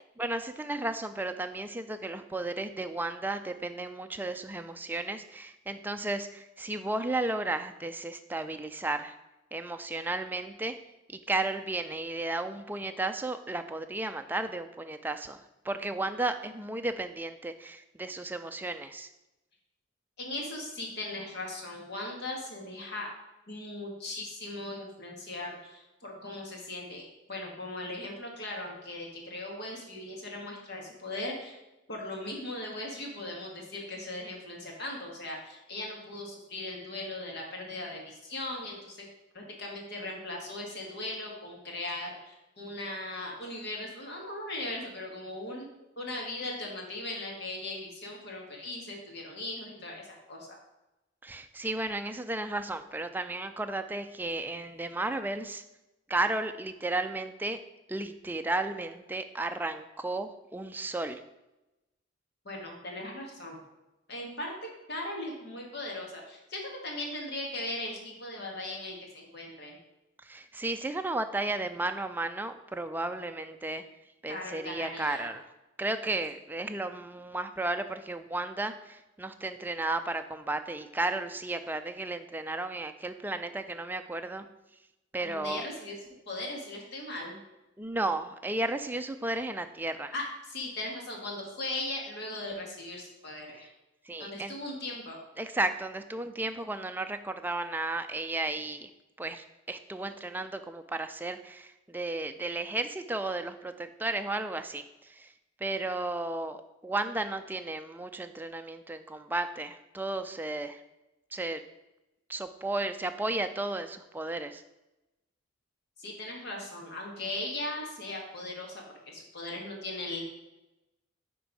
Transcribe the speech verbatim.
Bueno, sí tienes razón, pero también siento que los poderes de Wanda dependen mucho de sus emociones. Entonces, si vos la logras desestabilizar emocionalmente y Carol viene y le da un puñetazo, la podría matar de un puñetazo. Porque Wanda es muy dependiente de sus emociones. En eso sí tenés razón. Wanda se deja muchísimo influenciar por cómo se siente. Bueno, como el ejemplo claro, aunque de que creó Westview y eso era muestra de su poder, por lo mismo de Westview podemos decir que se deja influenciar tanto. O sea, ella no pudo sufrir el duelo de la pérdida de visión, entonces prácticamente reemplazó ese duelo con crear una universo, no, no un universo, pero como un una vida alternativa en la que ella y Visión fueron felices, tuvieron hijos y todas esas cosas. Sí, bueno, en eso tienes razón, pero también acordate que en The Marvels, Carol literalmente, literalmente arrancó un sol. Bueno, tenés razón. En parte, Carol es muy poderosa. Siento que también tendría que ver el tipo de batalla en el que se encuentre. Sí, si es una batalla de mano a mano, probablemente Carol vencería ganaría. Carol. Creo que es lo más probable porque Wanda no está entrenada para combate y Carol sí, acuérdate que le entrenaron en aquel planeta que no me acuerdo, En donde ella pero recibió sus poderes, si no estoy mal. no, ella recibió sus poderes en la Tierra. Ah, sí, tenés razón. Cuando fue ella, luego de recibir sus poderes. Sí, Donde en- estuvo un tiempo. exacto, donde estuvo un tiempo cuando no recordaba nada, ella ahí pues estuvo entrenando como para ser de, del ejército o de los protectores o algo así. Pero Wanda no tiene mucho entrenamiento en combate, todo se, se, sopo- se apoya todo en sus poderes. Sí, tenés razón. Aunque ella sea poderosa, porque sus poderes no tienen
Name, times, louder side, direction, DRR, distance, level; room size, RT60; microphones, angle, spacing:
voice 1, 0.2-9.2 9.5-10.8 11.1-19.1 51.2-55.6 56.1-57.6 57.9-61.2 70.2-73.8 74.2-75.4 75.8-84.5 85.1-85.6 87.8-90.1 94.1-94.5 95.4-98.9 99.2-105.3 105.6-110.8 111.3-111.6 112.3-114.6, right 2 dB, 10° right, 8 dB, 0.4 m, -34 dB
voice 2, 20.2-23.1 23.5-31.6 31.9-39.0 39.3-45.7 46.0-50.6 62.5-63.6 64.1-64.5 64.9-69.8 74.3-75.3 85.2-86.0 86.3-87.4 90.1-93.7 94.2-95.2 116.0-120.2, left 2 dB, 55° left, 0 dB, 1.8 m, -38 dB
9.3 x 3.7 x 4.7 m, 0.98 s
head